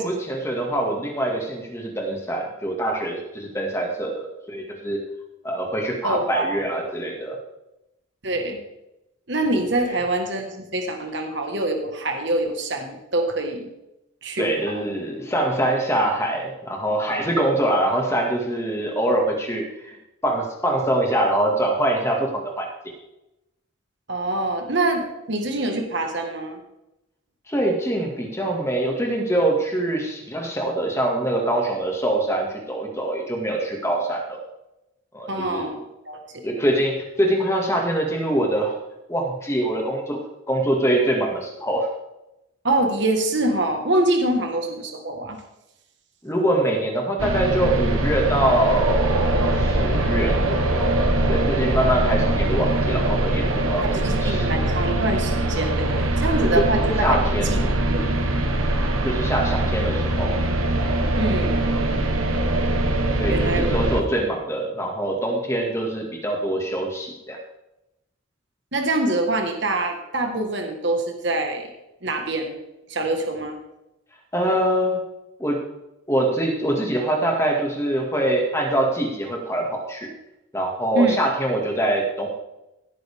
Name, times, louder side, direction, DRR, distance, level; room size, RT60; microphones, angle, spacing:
voice 1, 0.0-5.0 5.4-7.4 9.7-9.9 14.4-20.0 20.2-22.7 27.5-34.4 35.1-35.7 36.4-38.8 39.1-40.2 40.5-41.9 46.2-50.9 51.3-54.8 56.6-56.7 57.0-57.8 59.0-60.4 62.3-62.5 63.2-67.4 74.3-75.0 75.4-75.6 76.1-80.1 80.5-82.3, right 1 dB, 15° left, 0 dB, 2.0 m, -24 dB
voice 2, 6.0-6.4 8.2-8.6 9.3-13.7 14.2-14.5 14.7-14.8 24.1-26.6 35.3-35.8 36.1-36.2 42.6-45.4 54.0-57.2 57.4-57.6 57.9-58.0 61.2-61.7 63.3-63.8 68.7-71.7 72.0-72.6 72.9-73.6 80.9-81.2, right 2 dB, 55° right, 4 dB, 1.6 m, -25 dB
sound 1, 47.2-64.0, right 1 dB, 80° right, 1.3 m, -22 dB
16.5 x 9.3 x 3.6 m, 0.91 s
head